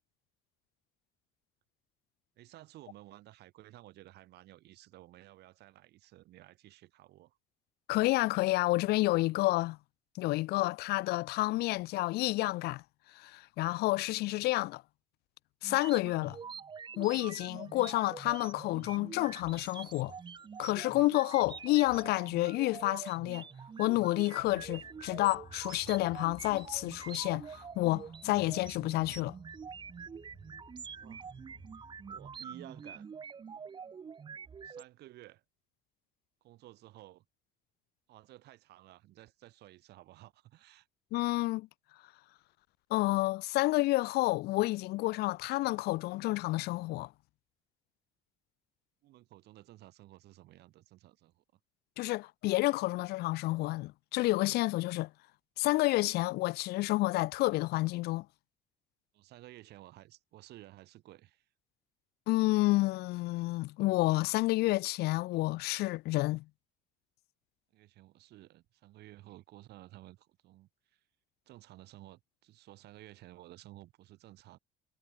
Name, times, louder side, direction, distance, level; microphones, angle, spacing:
voice 1, 2.4-7.4 31.0-31.4 32.1-33.1 34.6-35.4 36.4-37.2 38.1-40.9 49.0-51.4 59.1-61.5 67.7-71.0 71.5-74.6, right 16 dB, 65° right, 7.1 m, -54 dB
voice 2, 7.9-9.8 10.2-12.8 13.1-14.8 15.6-16.4 17.0-20.1 20.6-23.5 23.8-29.3 41.1-41.7 42.9-47.1 52.0-55.1 55.6-58.3 62.3-66.4, left 19 dB, 65° left, 0.4 m, -30 dB
sound 1, 15.6-34.8, right 6 dB, 25° right, 1.0 m, -46 dB
sound 2, 24.4-32.4, left 4 dB, 20° left, 5.4 m, -58 dB
cardioid pair, 125°, 18 cm